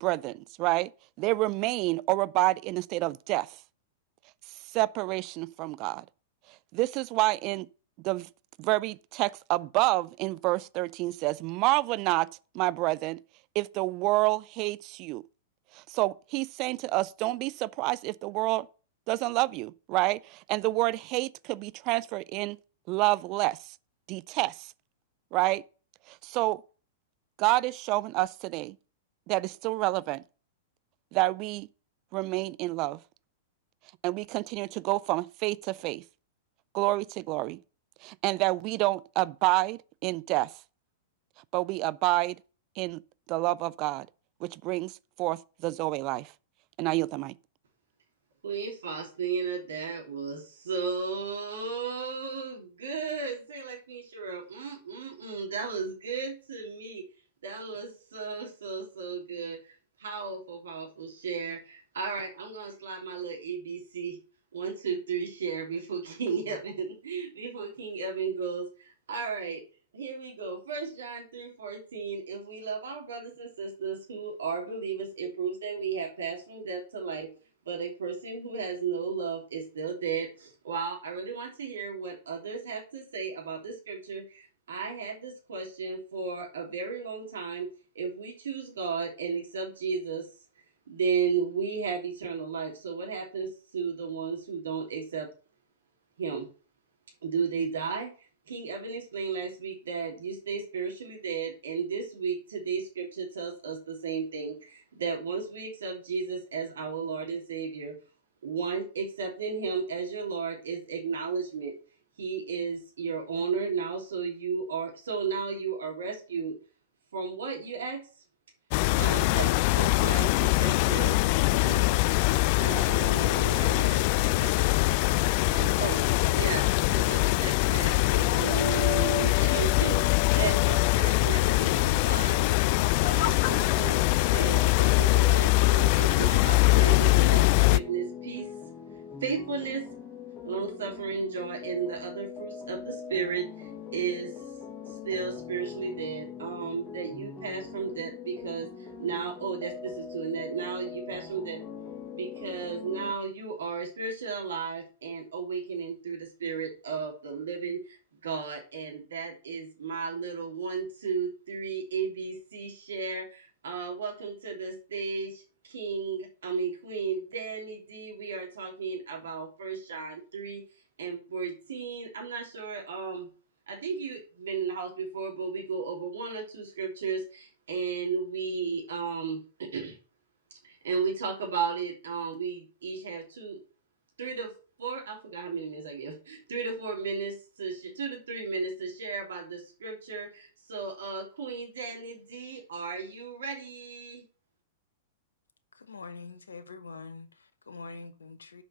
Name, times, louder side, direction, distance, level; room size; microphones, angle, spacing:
voice 1, 0.0-0.9 1.2-3.5 4.7-6.0 6.7-7.7 8.0-8.3 8.6-12.3 12.5-13.2 13.6-15.2 15.8-18.7 19.1-22.6 22.9-23.6 24.1-24.7 25.3-25.6 26.2-26.6 27.4-28.8 29.3-30.2 31.1-31.7 32.1-33.0 34.0-36.0 36.7-37.6 38.0-40.5 41.5-42.4 42.8-43.0 43.3-44.1 44.4-44.9 45.2-46.3 46.8-47.3, right 20 dB, 45° right, 0.4 m, -28 dB
voice 2, 48.4-57.0 57.4-59.6 60.0-64.2 64.5-69.6 69.9-77.3 77.7-87.7 87.9-90.3 90.9-95.3 96.2-96.5 97.2-98.1 98.5-107.9 108.4-111.8 112.2-116.5 117.1-118.0 119.0-121.2 121.5-121.9 122.6-124.5 125.5-126.0 126.3-132.4 133.0-138.5 139.2-139.9 140.4-144.3 144.9-151.6 152.1-158.0 158.2-170.6 171.0-173.3 173.7-180.0 180.5-183.6 184.2-184.5 184.8-194.2, right 5 dB, 75° right, 3.1 m, -34 dB
sound 1, 118.7-137.8, left 20 dB, 50° left, 0.3 m, -23 dB
sound 2, 133.2-153.1, left 7 dB, 25° left, 1.6 m, -42 dB
voice 3, 195.7-198.6, left 4 dB, 85° left, 0.9 m, -44 dB
7.9 x 5.2 x 6.5 m
hypercardioid pair, 105°, 0 cm